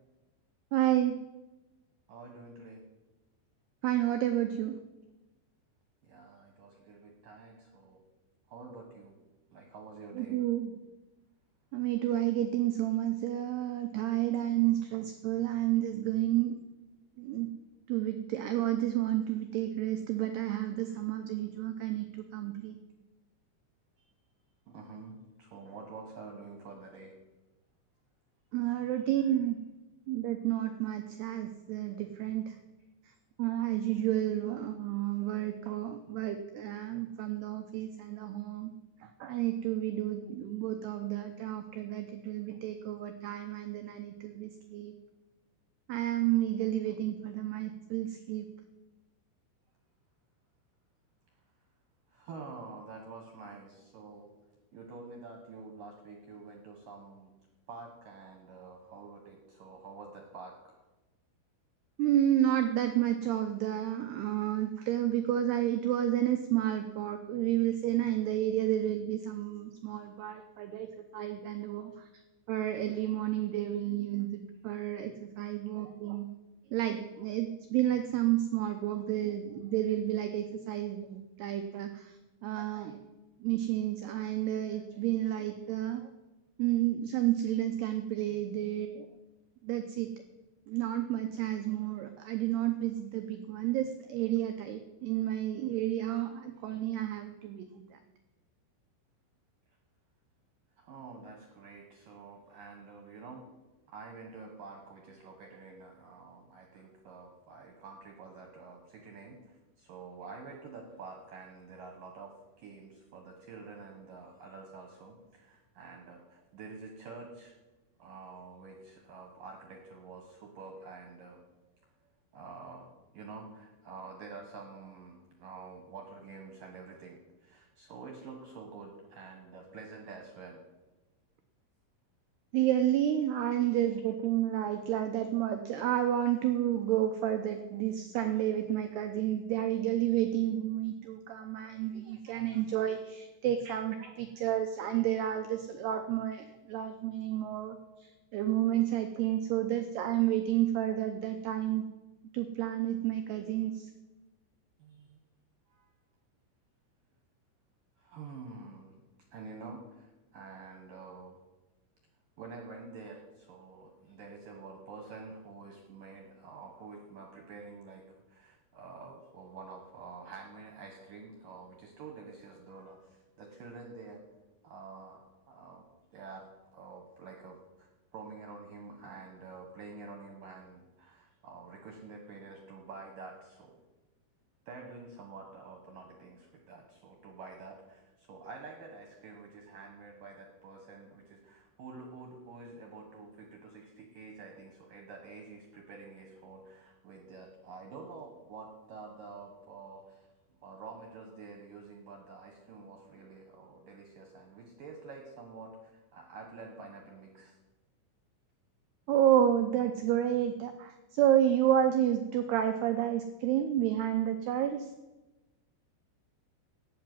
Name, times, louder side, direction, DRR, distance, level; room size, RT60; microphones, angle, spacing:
voice 1, 0.7-1.2 3.8-4.8 10.1-10.7 11.7-16.6 17.2-17.5 17.9-22.8 28.5-29.6 30.1-32.6 33.1-33.2 33.4-38.7 39.0-44.9 45.9-48.5 62.0-72.1 72.5-76.3 76.7-83.0 83.4-86.1 86.6-89.1 89.6-90.1 90.7-98.0 132.5-151.9 152.3-153.9 209.1-214.9, right 12 dB, 90° right, 7 dB, 2.3 m, -30 dB
voice 2, 2.1-2.8 6.0-8.0 8.5-9.2 9.5-10.4 24.0-24.1 24.7-27.1 29.2-29.3 52.1-54.3 54.7-57.3 57.7-60.7 88.3-88.7 100.8-103.5 103.9-117.5 118.0-121.4 122.0-122.9 123.1-130.6 154.8-155.2 155.7-155.9 158.0-159.0 159.3-161.4 162.4-174.2 174.6-183.8 184.7-207.6, right 4 dB, 65° right, 2 dB, 2.2 m, -48 dB
12.5 x 8.3 x 9.4 m, 1.1 s
omnidirectional pair, 5.8 m